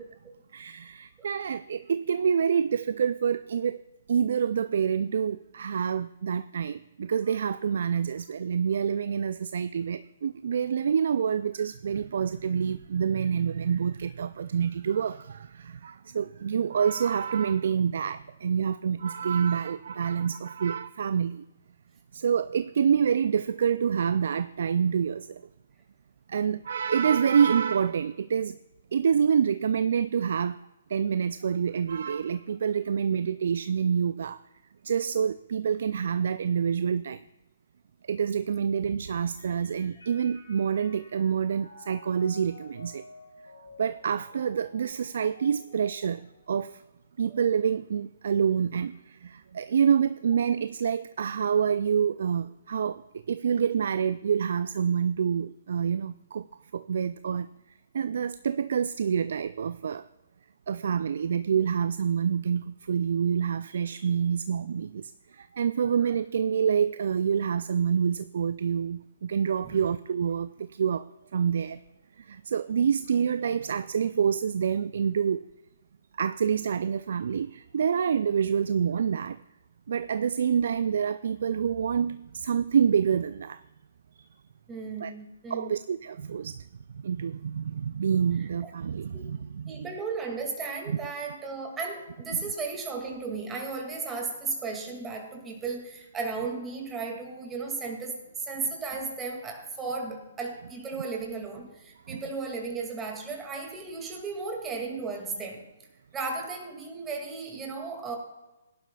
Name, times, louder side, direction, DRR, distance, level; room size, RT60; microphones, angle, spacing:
voice 1, 0.5-3.8 4.1-21.4 22.1-25.4 26.3-28.6 28.9-30.6 30.9-34.4 34.8-37.2 38.1-43.0 43.8-46.8 47.2-53.0 53.3-56.4 56.7-57.5 57.9-60.0 60.7-65.0 65.3-71.1 71.3-71.8 72.3-75.4 76.2-79.4 79.9-83.6 85.0-85.1 85.5-86.6 86.9-89.9 90.9-91.0 92.3-92.5 102.1-102.2, right 7 dB, 65° right, 14 dB, 0.3 m, -27 dB
Mallet percussion, 39.1-46.8, left 2 dB, 90° left, 3.6 m, -52 dB
voice 2, 84.7-85.7 88.6-88.7 89.1-89.2 89.7-105.7 106.1-108.2, right 4 dB, 15° right, 2 dB, 2.1 m, -35 dB
17.5 x 11.0 x 2.3 m, 1.1 s
figure-of-eight pair, 130°, 0 cm